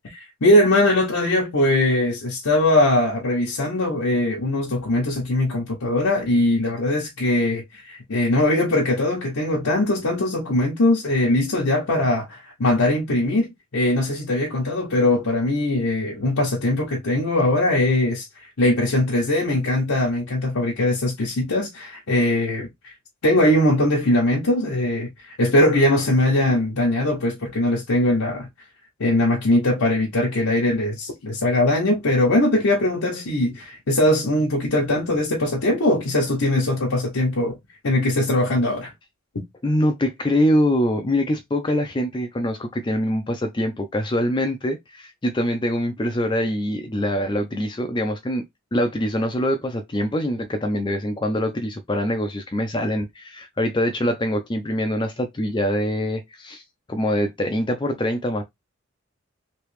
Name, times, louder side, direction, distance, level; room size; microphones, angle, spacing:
voice 1, 0.1-13.5 13.7-18.3 18.6-22.9 23.2-28.5 29.0-37.6 37.8-38.9 39.3-39.4, left 1 dB, 80° left, 0.8 m, -21 dB
voice 2, 39.6-56.6 56.9-58.4, left 1 dB, 20° left, 0.4 m, -24 dB
3.2 x 2.9 x 3.1 m
head